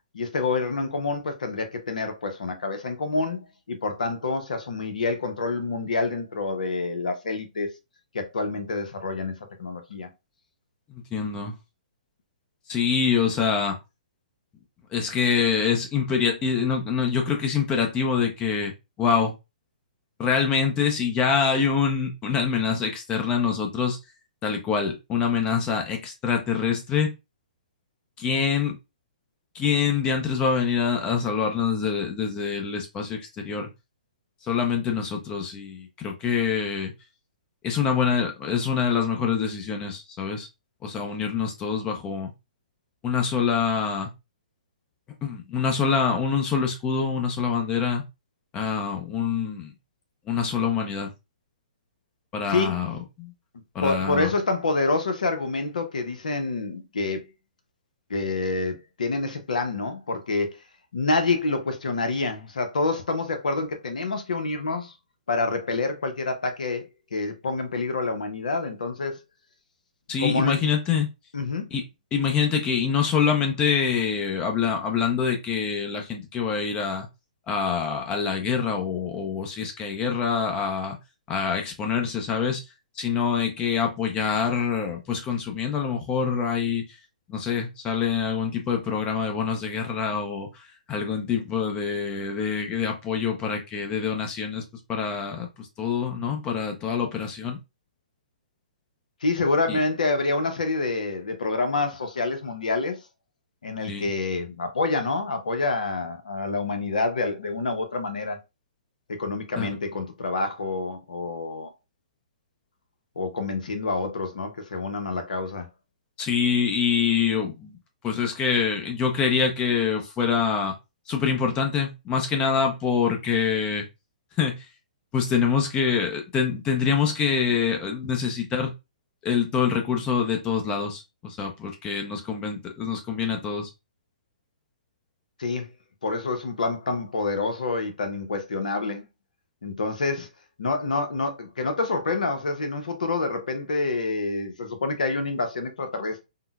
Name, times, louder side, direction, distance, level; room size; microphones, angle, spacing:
voice 1, 0.1-7.7 8.1-10.1 52.5-52.8 53.8-57.3 58.1-60.5 60.9-64.9 65.3-66.8 67.1-69.2 70.2-70.6 71.3-71.7 99.2-103.0 103.6-108.4 109.1-111.7 113.2-115.7 135.4-135.7 136.0-139.1 139.6-140.3 140.6-146.2, left 3 dB, 75° left, 0.7 m, -27 dB
voice 2, 10.9-11.5 12.7-13.8 14.9-18.7 19.0-19.3 20.2-24.0 24.4-27.1 28.2-28.8 29.5-33.7 34.4-36.9 37.6-40.5 40.8-42.3 43.0-44.1 45.2-48.0 48.5-49.7 50.3-51.1 52.3-53.3 53.7-54.3 70.1-71.1 71.7-71.8 72.1-77.1 77.5-81.0 81.3-82.6 83.0-87.0 87.3-94.6 94.9-97.6 99.7-99.8 103.9-104.1 109.6-110.0 116.2-117.8 118.0-120.7 121.1-123.8 124.4-124.6 125.1-128.7 129.2-133.7, left 6 dB, 20° left, 0.6 m, -25 dB
3.7 x 2.1 x 2.3 m
hypercardioid pair, 130°, 4 cm